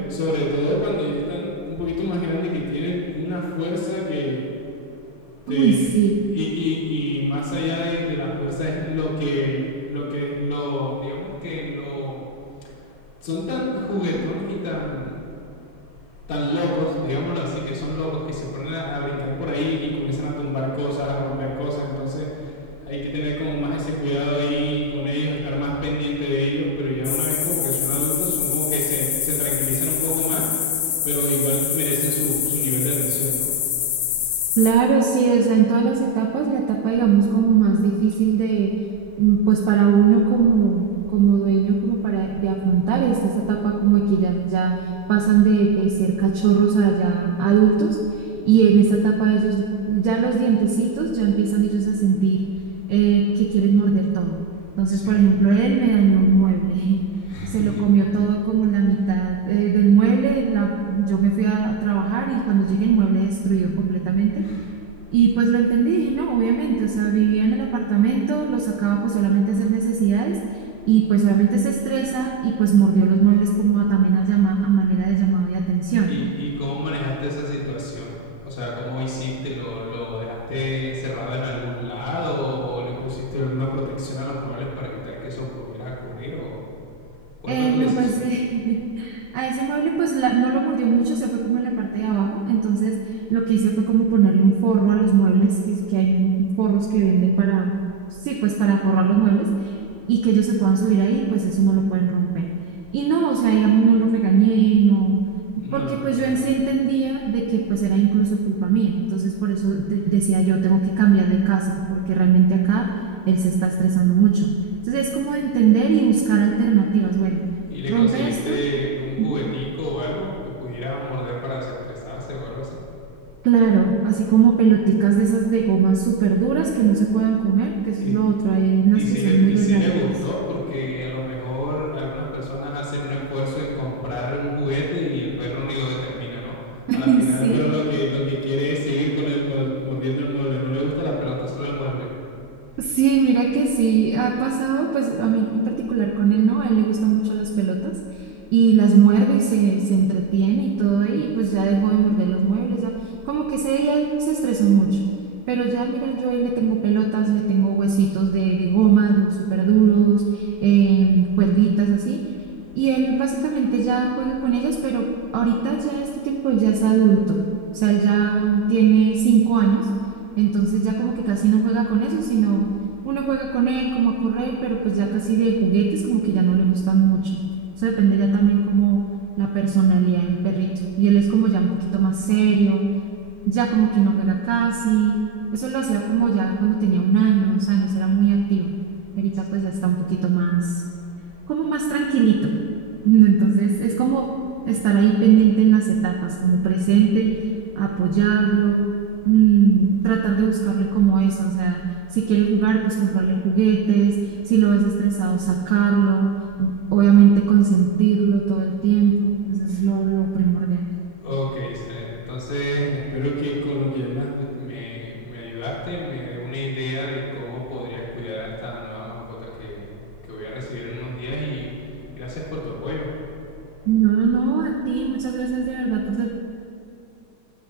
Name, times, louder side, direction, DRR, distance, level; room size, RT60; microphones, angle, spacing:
voice 1, 0.1-4.5 5.5-5.9 6.3-12.3 13.2-15.1 16.3-22.3 22.9-30.4 31.0-33.5 54.9-55.2 57.3-57.9 64.4-64.5 76.1-78.1 78.5-86.6 87.4-88.2 105.6-106.4 117.7-120.3 120.6-121.7 122.0-122.8 128.0-128.1 128.9-136.5 136.9-142.1 211.2-219.8 220.3-221.7 222.2-223.1, left 1 dB, 60° left, -8 dB, 2.2 m, -26 dB
voice 2, 5.5-6.1 34.6-38.7 39.2-44.8 45.1-48.0 48.5-52.4 52.9-54.4 54.8-57.0 57.5-64.4 65.1-70.4 70.9-76.1 87.5-93.0 93.3-97.8 98.2-99.5 100.1-102.5 102.9-105.2 105.7-112.9 113.3-114.5 114.9-117.4 117.9-118.6 119.2-119.4 123.4-130.1 136.9-137.6 142.8-147.9 148.5-152.9 153.3-155.0 155.5-162.2 162.8-165.1 165.3-167.4 167.7-169.9 170.4-172.7 173.0-177.4 177.8-179.0 179.4-180.7 181.0-182.8 183.5-185.2 185.5-188.7 189.2-190.7 191.5-192.5 193.1-194.3 194.7-197.3 197.8-198.8 199.3-201.8 202.1-204.1 204.5-206.3 206.6-210.9 223.9-226.3, right 6 dB, 80° right, 0 dB, 2.2 m, -19 dB
sound 1, 27.0-34.7, left 10 dB, 80° left, 2.1 m, -24 dB
18.5 x 7.0 x 2.6 m, 2.6 s
omnidirectional pair, 4.5 m